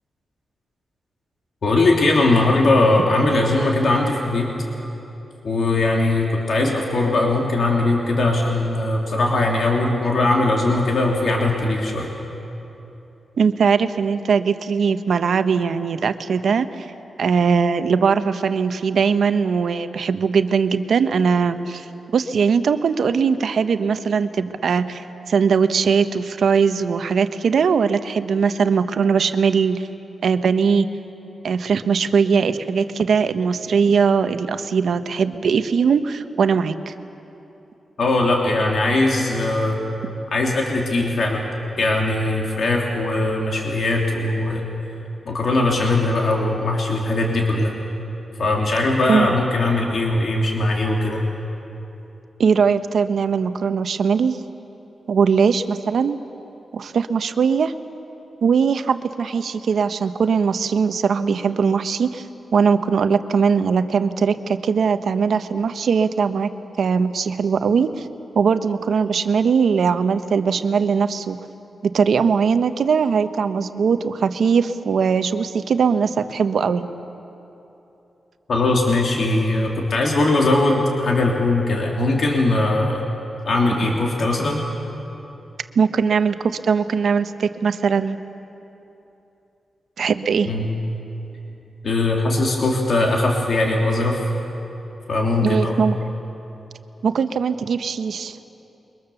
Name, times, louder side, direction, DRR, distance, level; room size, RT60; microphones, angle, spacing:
voice 1, 1.6-4.5 5.4-12.1 38.0-39.8 40.3-41.4 41.8-44.6 45.2-47.7 48.4-51.2 78.5-83.0 83.4-84.6 90.5-90.7 91.8-94.3 95.1-95.8, left 2 dB, 60° left, -1 dB, 2.8 m, -20 dB
voice 2, 13.4-16.9 17.2-21.9 22.1-29.9 30.2-30.9 31.4-36.9 49.1-49.3 52.4-54.4 55.1-56.2 56.7-57.7 58.4-62.3 62.5-66.5 66.8-68.1 68.3-71.4 71.8-76.9 83.8-83.9 85.7-88.2 90.0-90.5 95.4-96.0 97.0-98.4, right 6 dB, 75° right, 10 dB, 0.9 m, -20 dB
29.0 x 23.0 x 7.0 m, 3.0 s
wide cardioid pair, 120°, 0 cm